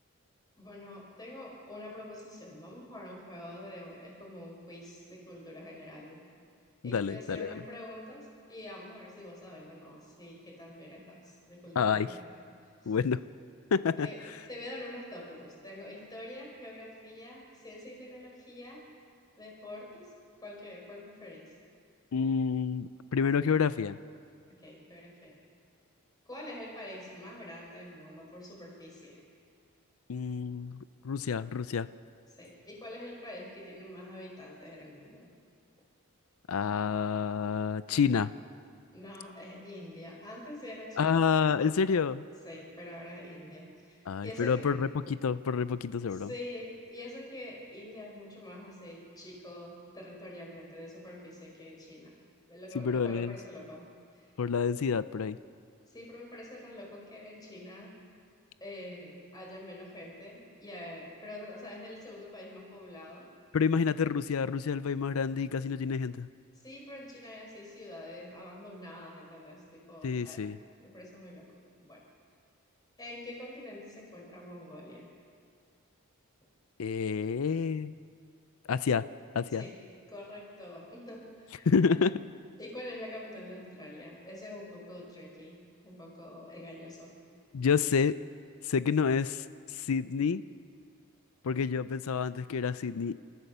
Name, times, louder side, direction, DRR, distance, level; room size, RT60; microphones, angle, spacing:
voice 1, 0.6-6.2 6.8-12.2 12.6-12.9 14.0-14.2 14.5-18.9 19.4-20.1 20.4-21.5 24.5-25.4 26.3-29.2 32.4-35.3 38.9-41.2 42.4-44.7 46.1-52.2 52.5-54.3 55.9-58.0 58.6-63.3 66.6-70.4 70.8-71.5 71.8-72.0 73.0-75.1 79.5-79.8 80.1-81.7 82.6-87.2, left 1 dB, 15° left, -2 dB, 5.4 m, -46 dB
voice 2, 6.8-7.5 11.8-12.1 12.9-13.2 13.7-14.1 22.1-24.0 30.1-31.9 36.5-38.3 41.0-42.2 44.1-46.3 52.7-53.4 54.4-55.4 63.5-66.3 70.0-70.6 76.8-77.9 78.7-79.0 79.3-79.6 81.7-82.2 87.5-88.1 88.6-90.4 91.4-93.1, left 6 dB, 75° left, 15 dB, 0.5 m, -28 dB
29.5 x 14.0 x 6.8 m, 2.3 s
head